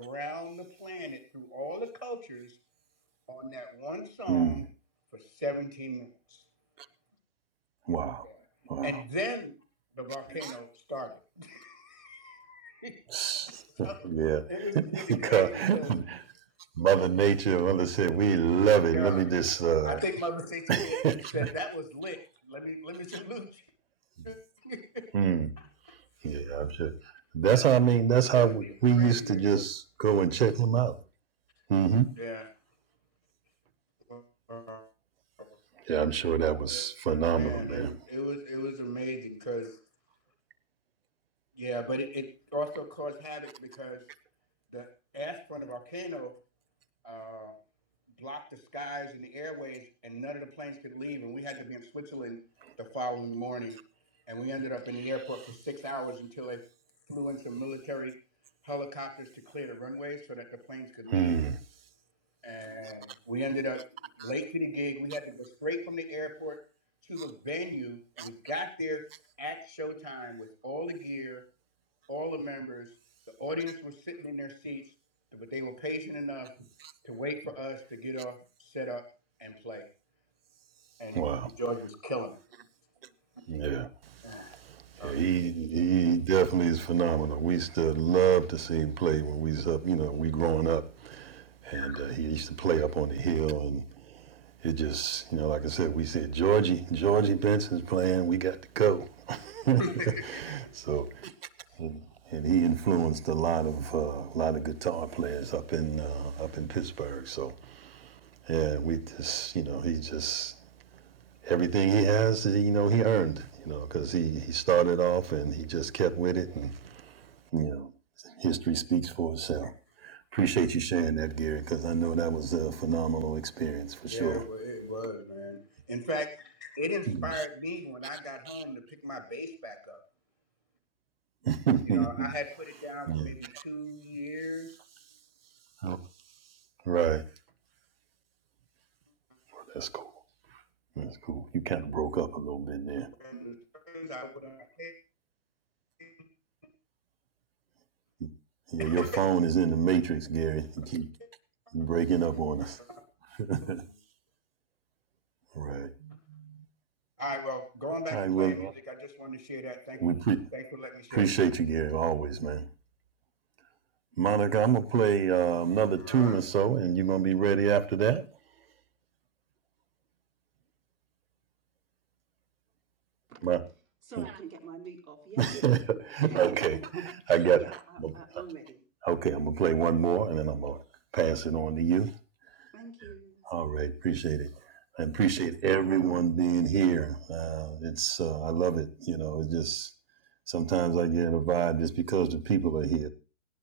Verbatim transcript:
around the planet through all the cultures on that one song mm. for seventeen minutes. Wow. wow. And then the volcano started. so yeah. because Mother Nature, Mother said, we love it. Yeah. Let me just... Uh... I think Mother Nature said that was lit. Let me, let me salute you. mm. Yeah, I'm sure. That's how I mean. That's how we, we used to just go and check him out. Mm-hmm. Yeah. Yeah, I'm sure that was phenomenal, man. man. It, it was it was amazing because, yeah, but it, it also caused havoc because the ash from the volcano uh, blocked the skies and the airways, and none of the planes could leave, and we had to be in Switzerland the following morning, and we ended up in the airport for six hours until they flew in some military helicopters to clear the runways so that the planes could leave. Mm. And we ended up late to the gig. We had to go straight from the airport to the venue. We got there at showtime with all the gear, all the members. The audience was sitting in their seats, but they were patient enough to wait for us to get off, set up, and play. And wow. George was killing it. Yeah. Yeah, he he definitely is phenomenal. We used to love to see him play when we was up, you know, we growing up, and uh, he used to play up on the hill, and it just, you know, like I said, we said Georgie, Georgie Benson's playing, we got to go. So, and, and he influenced a lot of uh, a lot of guitar players up in uh, up in Pittsburgh. So, yeah, we just, you know, he just everything he has, you know, he earned. You know, because he, he started off and he just kept with it, and you know, history speaks for itself. Appreciate you sharing that, Gary, because I know that was a phenomenal experience for sure. Yeah, it was, man. In fact, it inspired me when I got home to pick my bass back up. You know, I had put it down for maybe two years. Oh, right. Well, that's cool. That's cool. You kind of broke up a little bit there. Yeah, your phone is in the matrix, Gary. You keep breaking up on us. Right. All right, well, going back right, to playing music, I just wanted to share that. Thank you. Pre- Thanks for letting me share. Appreciate you, Gary, always, man. Monica, I'm going to play uh, another tune or so, and you're going to be ready after that? My, Sorry, I couldn't get my mute off. Yeah. Okay, I got it. I'm ready. Okay, I'm going to play one more, and then I'm going to pass it on to you. Thank you. All right, appreciate it. I appreciate everyone being here. Uh, it's uh, I love it. You know, it's just sometimes I get a vibe just because the people are here.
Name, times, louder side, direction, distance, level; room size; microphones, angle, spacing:
voice 1, 0.0-2.6 3.3-4.6 5.1-6.4 8.2-8.4 8.8-9.5 9.9-12.9 13.8-14.0 14.5-16.0 18.9-19.2 19.8-21.0 21.3-23.6 24.2-24.4 24.6-25.0 27.4-27.6 28.3-29.4 32.1-32.4 34.1-34.2 34.5-34.8 35.4-35.5 36.7-39.8 41.6-44.0 44.7-44.9 45.1-46.3 47.0-47.5 48.2-52.4 52.8-53.8 54.3-56.6 57.1-58.1 58.6-61.3 62.4-63.8 64.2-66.6 67.0-69.0 69.4-71.4 72.1-72.9 73.4-74.8 75.3-76.5 77.0-79.0 79.4-79.9 81.0-81.2 81.6-82.4 83.4-83.5 84.2-84.6 85.0-85.2 91.7-92.1 99.8-100.7 119.6-119.7 124.1-125.6 125.9-130.0 131.8-134.7 143.2-143.5 143.9-144.9 146.0-146.1 148.8-149.2 153.6-153.7 157.2-160.0 160.5-161.2 166.0-166.4, equal, 15° right, 0.6 m, -37 dB
voice 2, 4.3-4.7 7.9-8.3 8.7-8.9 10.4-10.5 13.1-14.4 14.7-16.2 16.8-20.0 20.7-21.3 25.1-25.5 26.2-26.9 27.3-30.9 31.7-32.1 35.9-37.9 61.1-61.6 64.2-64.3 68.2-68.3 81.1-81.5 83.5-83.9 84.7-94.3 94.6-99.8 100.3-101.3 101.8-102.0 102.3-108.1 108.5-110.6 111.4-117.1 117.5-117.9 118.2-119.7 120.0-124.4 127.1-127.5 128.5-128.6 131.4-132.3 133.1-133.6 135.8-136.0 136.8-137.2 139.5-140.1 141.0-143.1 148.2-148.3 148.7-151.1 151.7-152.8 153.4-153.8 155.5-156.6 158.1-158.7 160.0-160.5 161.1-162.7 164.2-168.2 173.4-173.6 174.2-174.3 175.4-178.1 179.0-180.8 181.1-182.1 183.5-184.5 184.9-189.9 190.5-193.1, right 8 dB, 45° right, 1.2 m, -27 dB
voice 3, 174.1-178.8 182.7-183.4, right 7 dB, 80° right, 5.4 m, -44 dB
19.0 x 17.5 x 3.0 m
hypercardioid pair, 180°, 41 cm